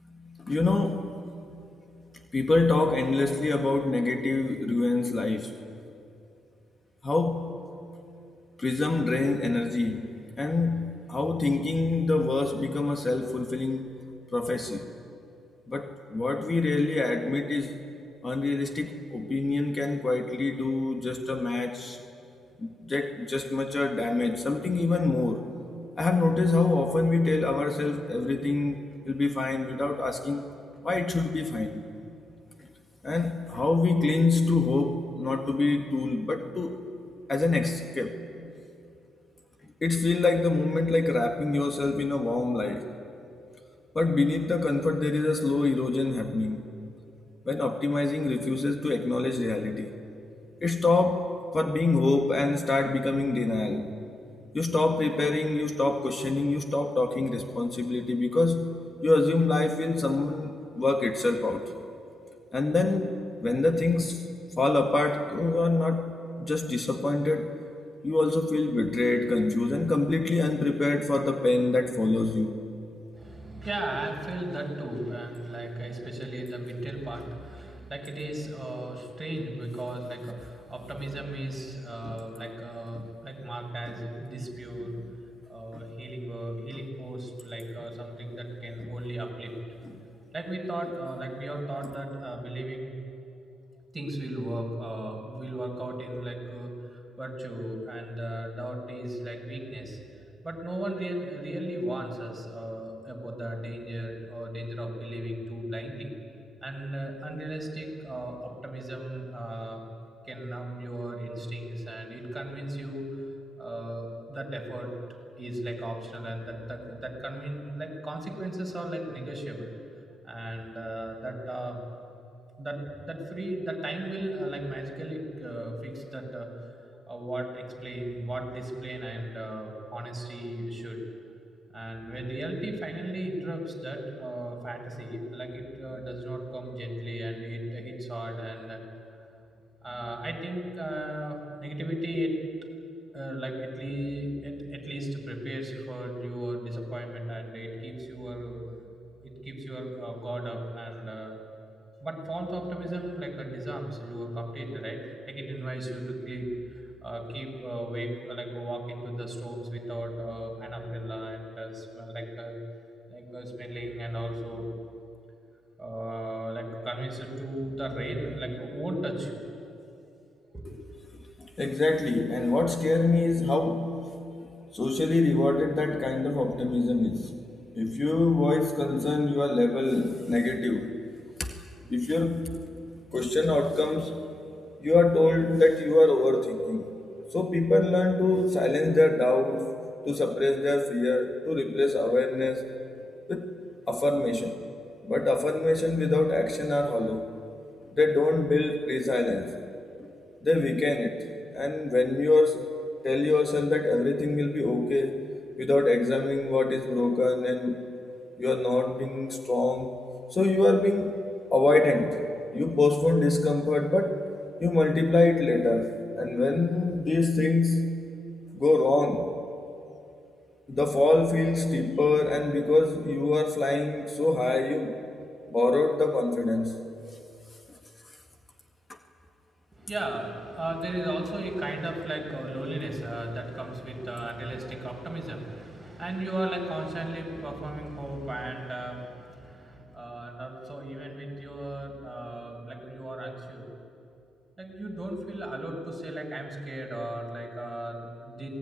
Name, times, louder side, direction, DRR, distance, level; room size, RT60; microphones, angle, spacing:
voice 1, 0.1-1.0 2.3-5.5 7.0-7.5 8.6-10.1 10.4-10.8 11.1-13.9 14.3-14.9 15.7-17.8 18.2-22.0 22.6-25.5 26.0-30.4 30.8-31.8 33.0-36.8 37.3-38.2 39.8-42.9 44.0-46.6 47.5-49.9 50.6-51.2 51.5-53.9 54.5-58.7 59.0-61.6 62.5-63.1 63.4-64.2 64.6-66.1 66.4-67.5 68.0-72.6 171.4-174.0 174.7-177.3 177.8-180.9 181.4-181.5 181.9-182.6 183.1-184.2 184.8-186.9 187.3-189.7 190.1-192.7 193.3-193.5 193.9-194.6 195.0-197.3 198.0-199.5 200.0-200.1 200.4-201.2 201.5-202.7 203.0-205.3 205.6-207.9 208.4-209.9 210.3-211.1 211.5-212.2 212.5-214.2 214.6-217.9 218.5-219.3 220.7-224.9 225.5-226.8, left 2 dB, 30° left, 4 dB, 1.8 m, -25 dB
voice 2, 73.1-85.1 85.5-89.5 90.3-92.9 93.9-100.0 100.4-106.1 106.6-109.8 110.2-113.2 113.6-114.9 115.4-119.7 120.2-121.8 122.6-126.5 127.1-131.0 131.7-138.8 139.1-139.2 139.8-142.3 143.1-148.8 149.2-151.4 152.0-162.6 163.1-164.7 165.8-169.4 170.5-170.8 229.7-243.7 244.6-248.5, right 1 dB, 15° right, 1 dB, 6.1 m, -36 dB
27.0 x 20.5 x 9.9 m, 2.6 s
cardioid pair, 90°, 0 cm